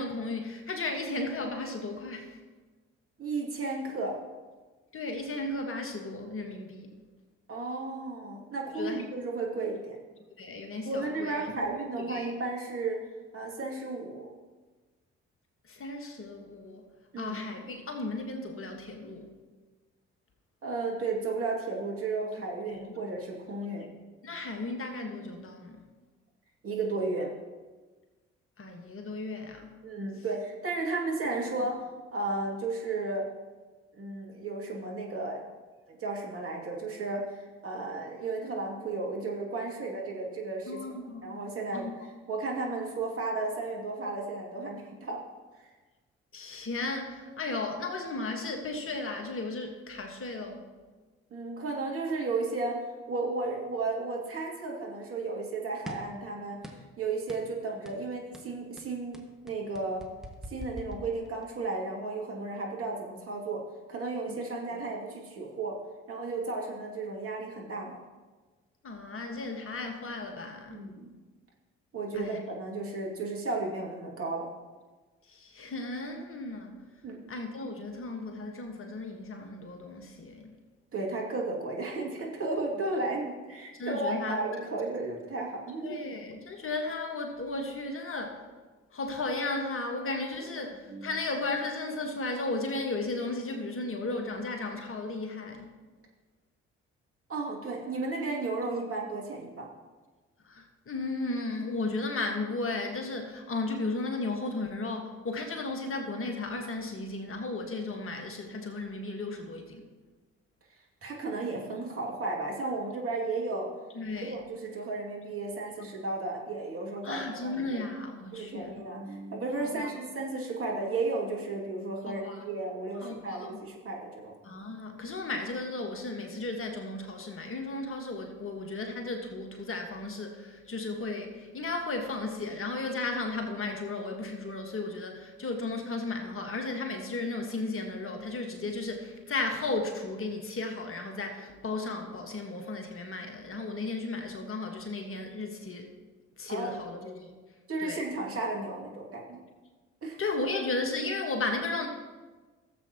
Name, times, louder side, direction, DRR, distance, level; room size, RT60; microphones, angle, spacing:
voice 1, 0.0-2.4 4.9-6.9 8.8-9.1 10.4-11.7 12.0-12.3 15.7-16.8 17.2-19.3 23.8-24.0 24.2-25.8 28.6-29.7 40.7-41.4 41.7-41.9 46.3-50.7 64.3-64.4 64.7-64.8 68.8-70.9 72.1-72.4 75.3-76.8 77.3-80.5 83.8-84.4 85.8-88.4 88.9-95.7 100.4-109.8 113.9-114.4 117.0-118.7 119.6-119.9 122.1-122.4 123.0-123.6 124.4-145.9 146.4-147.3 147.8-148.0 150.2-151.9, left 2 dB, 40° left, 4 dB, 1.5 m, -35 dB
voice 2, 3.2-4.2 7.5-10.0 10.8-13.0 13.3-14.3 17.1-17.4 20.6-23.9 26.6-27.3 29.8-31.8 32.1-33.3 33.9-35.4 35.9-40.8 41.2-41.9 42.3-45.2 45.6-45.7 51.3-56.6 57.0-60.0 60.5-63.6 63.9-65.8 66.1-68.0 70.7-71.1 71.9-74.5 77.0-77.3 80.9-86.0 90.9-91.2 97.3-99.7 111.0-113.7 114.2-117.8 118.3-124.3 146.5-146.7 147.7-149.4 150.0-150.2, right 3 dB, 40° right, -2 dB, 2.5 m, -34 dB
sound 1, 55.9-56.2 56.6-57.0 57.3-57.5 57.9-58.1 58.3-61.7, left 1 dB, ahead, 1.6 m, -44 dB
16.5 x 7.5 x 3.0 m, 1.3 s
figure-of-eight pair, 40°, 34 cm